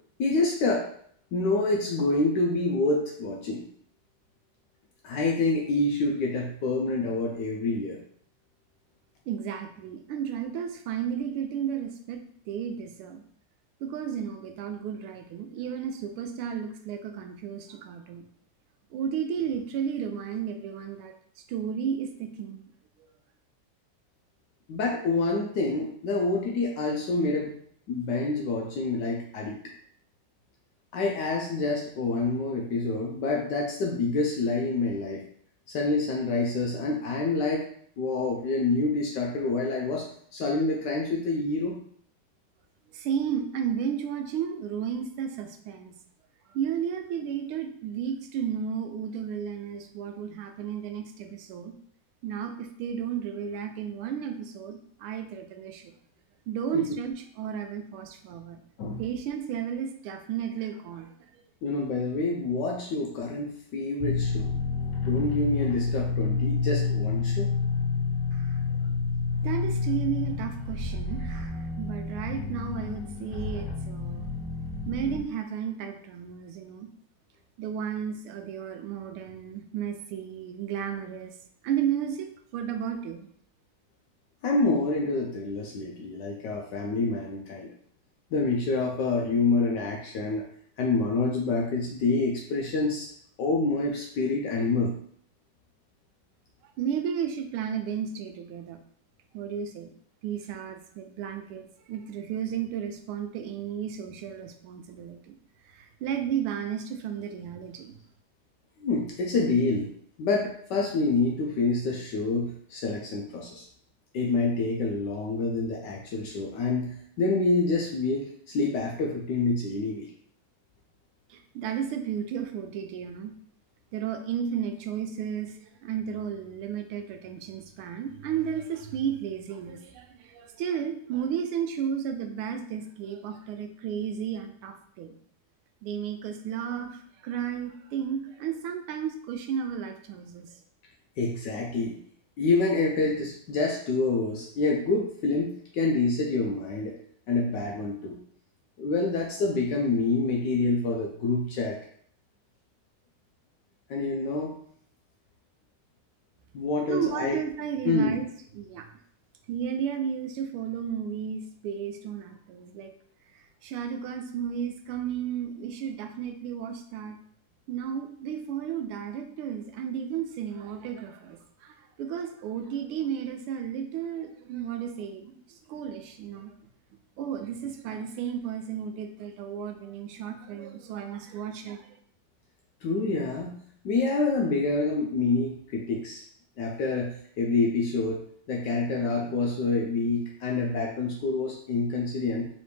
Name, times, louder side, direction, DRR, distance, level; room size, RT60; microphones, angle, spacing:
voice 1, 0.2-0.9 1.3-3.7 5.0-8.0 24.7-27.5 27.9-29.6 30.9-35.2 35.7-37.7 38.0-40.1 40.3-41.8 56.7-56.8 58.8-59.0 61.6-64.5 65.0-67.5 84.4-87.7 88.3-90.4 90.8-93.1 93.4-94.9 108.8-109.9 110.2-113.6 114.1-120.1 141.2-142.0 142.4-147.0 147.3-148.2 148.8-151.8 153.9-154.5 156.5-157.4 157.8-158.2 182.8-183.6 183.8-186.2 186.6-188.2 188.5-192.5, left 3 dB, 75° left, 0 dB, 1.0 m, -27 dB
voice 2, 9.3-13.2 13.8-18.2 18.9-21.1 21.5-22.7 42.9-45.9 46.5-51.7 52.2-55.9 56.5-58.6 59.0-61.1 68.3-68.6 69.4-74.3 74.9-76.9 77.6-81.3 81.6-83.3 96.8-98.8 99.3-99.9 100.2-105.4 105.7-107.9 121.3-123.3 123.9-135.1 135.8-140.5 156.8-158.3 158.5-158.9 159.5-162.9 163.6-167.2 167.7-176.5 177.2-182.0, right 8 dB, 85° right, 6 dB, 1.5 m, -33 dB
sound 1, 64.0-75.2, left 4 dB, 90° left, 1.7 m, -29 dB
4.2 x 3.1 x 3.2 m, 0.62 s
omnidirectional pair, 2.3 m